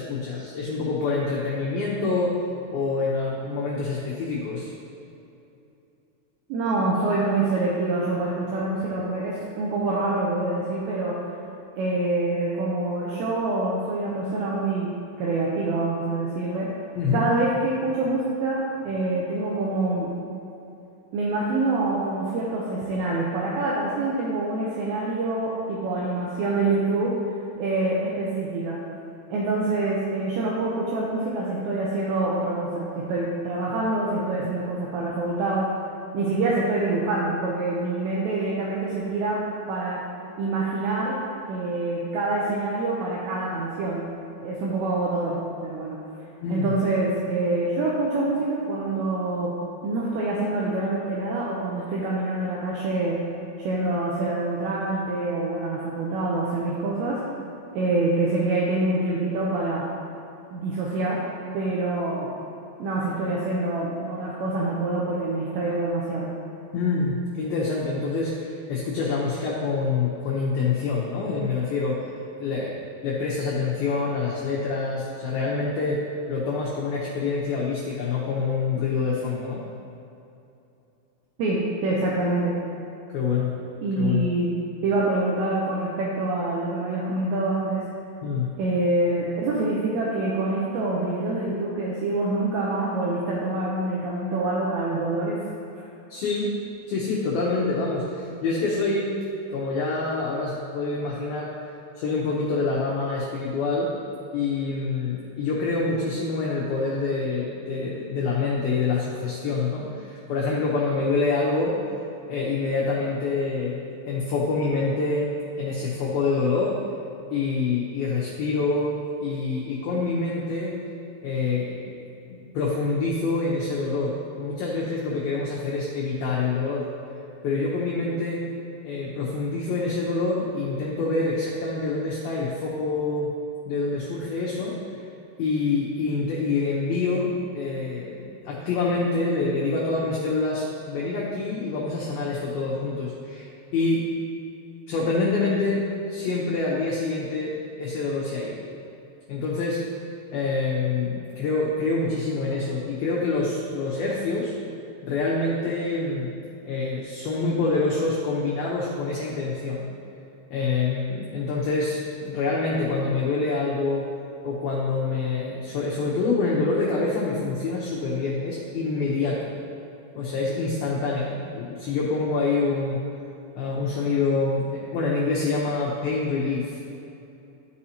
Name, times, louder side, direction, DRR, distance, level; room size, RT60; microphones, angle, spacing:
voice 1, 0.0-2.4 2.7-4.7 17.0-17.2 46.4-46.7 66.7-72.0 72.4-72.7 73.0-76.0 76.3-79.6 83.1-83.5 84.0-84.3 88.2-88.5 96.1-96.5 96.9-99.1 99.5-101.5 102.0-103.9 104.3-111.8 112.3-116.8 117.3-120.7 121.2-126.9 127.4-128.4 128.8-133.3 133.7-134.8 135.4-144.1 144.9-148.6 149.3-149.8 150.3-154.5 155.0-156.3 156.7-159.9 160.5-164.1 164.4-169.5 170.2-173.0 173.6-176.8, left 3 dB, 85° left, -5 dB, 2.1 m, -26 dB
voice 2, 6.5-11.2 11.8-14.9 15.2-16.7 17.1-20.1 21.1-27.1 27.6-28.8 29.3-35.7 36.1-39.4 39.7-40.0 40.4-41.2 41.5-44.0 44.4-45.4 45.6-46.0 46.5-49.5 49.8-53.2 53.6-57.2 57.7-59.9 60.5-61.2 61.5-62.3 62.8-66.3 81.4-82.5 83.8-84.5 84.8-87.8 88.6-95.4, right 2 dB, 80° right, -4 dB, 2.8 m, -26 dB
14.0 x 4.9 x 2.8 m, 2.8 s
omnidirectional pair, 5.5 m